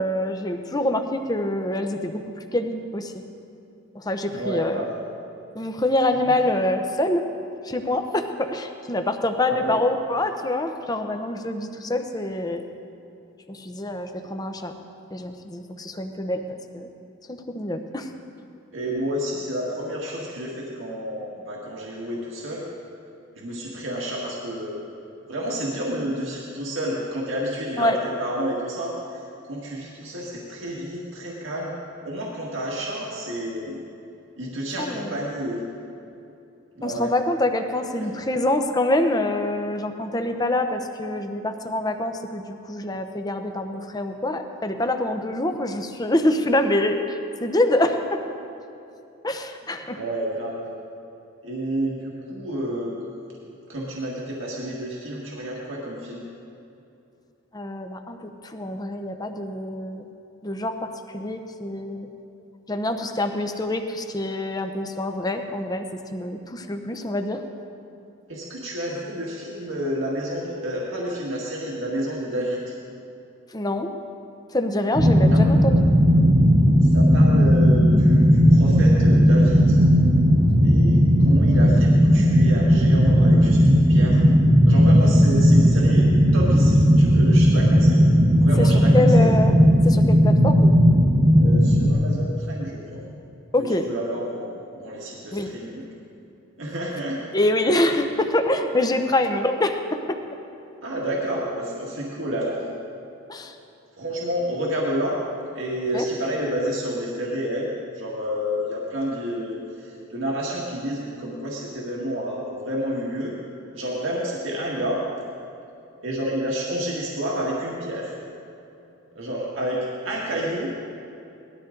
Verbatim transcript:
Euh, j'ai toujours remarqué qu'elles étaient beaucoup plus câlines aussi. C'est pour ça que j'ai pris Ouais. euh, mon premier animal euh, seul, chez moi, qui n'appartient pas à mes parents ou quoi, tu vois. Genre maintenant que je vis tout seul, c'est... je me suis dit, euh, je vais prendre un chat. Et je me suis dit, il faut que ce soit une femelle parce qu'elles sont trop mignonnes. Et moi aussi, c'est la première chose que j'ai faite quand, bah, quand j'ai loué tout seul. Je me suis pris un chat parce que vraiment, c'est dur de, de vivre tout seul. Quand tu es habitué de vivre avec tes Ouais, parents et tout ça, quand tu vis tout seul, c'est très vite, très calme. Au moins, quand tu as un chat, c'est... il te tient compagnie. on se rend Ouais. pas compte à quel point c'est une présence quand même. euh, genre quand elle est pas là parce que je vais partir en vacances et que du coup je la fais garder par mon frère ou quoi, elle est pas là pendant deux jours, je suis, je suis là mais c'est vide. Ouais, grave. Et du coup, euh, comme tu m'as dit, t'es passionné de films, tu regardes quoi comme film? Euh, bah, un peu de tout en vrai, il n'y a pas de, de genre particulier qui... J'aime bien tout ce qui est un peu historique, tout ce qui est un peu histoire vraie, en vrai, c'est ce qui me touche le plus, on va dire. Est-ce que tu as vu le film euh, La Maison, euh, pas le film, la série La Maison de David? Non, ça me dit rien, j'ai même jamais entendu. Ça parle euh, du, du prophète David et comment il a fait pour tuer un géant avec juste une pierre. Genre vraiment, c'est c'est une série top ici, tu peux, je te la conseille. C'est Vraiment, je sur te la quelle, conseille. euh, c'est sur quelle plateforme? Euh, sur Amazon Prime, je crois. Ok, Mais tu peux l'avoir dans, dans les sites de oui. streaming. Et oui, mais j'ai Prime, donc. Ah d'accord, c'est c'est cool alors. Franchement, regarde-la. Et ce qui Ouais. paraît, elle est basée sur des faits réels. Genre, euh, il y a plein de, de narrations qui disent comme quoi cet événement a vraiment eu lieu. Genre, vraiment, c'était un gars. Et genre, il a changé l'histoire avec une pierre. Genre, avec un caillou,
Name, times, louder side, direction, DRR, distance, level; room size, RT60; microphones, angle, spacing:
voice 1, 0.0-2.2 2.5-3.2 3.9-4.9 5.5-7.2 7.6-12.6 13.5-14.7 15.1-16.9 17.3-18.1 27.8-28.0 34.8-35.2 36.8-48.2 49.2-50.0 57.5-58.2 58.4-60.0 60.4-62.1 62.7-65.8 66.1-67.4 73.5-73.9 74.5-75.9 88.6-89.5 89.8-90.7 93.5-93.9 95.3-95.5 97.3-100.2 103.3-103.5 105.9-106.1, left 1 dB, 20° left, 6 dB, 0.8 m, -25 dB
voice 2, 4.3-4.9 6.3-6.4 9.5-9.8 18.7-22.6 23.3-24.8 25.2-29.2 29.5-31.7 32.0-33.8 34.4-35.6 36.8-37.1 37.9-38.1 49.9-50.6 51.4-53.0 53.7-56.2 68.3-72.7 75.3-75.4 76.8-79.8 80.6-84.2 84.7-88.0 88.4-89.3 91.4-93.0 93.6-94.6 94.8-95.8 96.6-97.2 100.8-102.6 104.0-105.2 105.5-107.7 107.9-113.3 113.7-115.0 116.0-118.2 119.2-120.8, equal, 75° right, -4 dB, 1.9 m, -29 dB
sound 1, 75.0-91.9, equal, 25° right, 1.0 m, -16 dB
19.0 x 13.0 x 3.9 m, 2.7 s
head